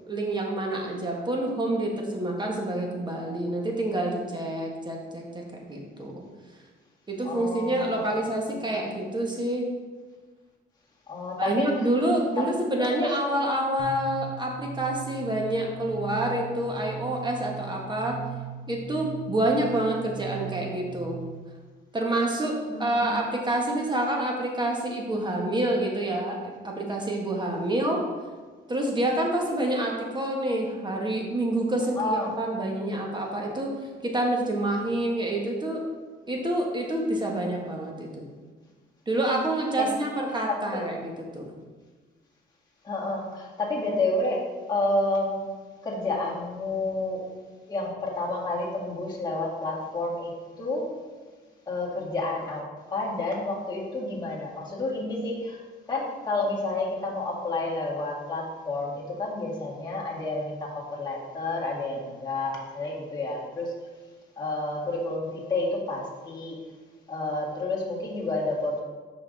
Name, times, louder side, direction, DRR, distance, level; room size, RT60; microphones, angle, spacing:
voice 1, 0.1-5.4 5.7-6.2 7.1-9.7 11.4-18.2 18.7-21.2 21.9-28.0 28.7-33.7 34.0-35.8 36.3-38.3 39.1-41.5, right 1 dB, 20° right, 0 dB, 1.4 m, -27 dB
voice 2, 7.2-8.2 8.5-8.9 11.1-11.7 12.4-12.5 12.8-13.1 22.7-23.2 32.0-32.3 39.8-39.9 40.5-40.8 42.8-45.4 45.8-47.2 47.7-50.9 51.7-55.6 55.9-63.7 64.4-66.6 67.1-68.8, left 2 dB, 20° left, -5 dB, 1.9 m, -30 dB
sound 1, 13.8-21.4, right 5 dB, 45° right, 1.6 m, -39 dB
5.7 x 5.1 x 4.1 m, 1.4 s
cardioid pair, 90°, 20 cm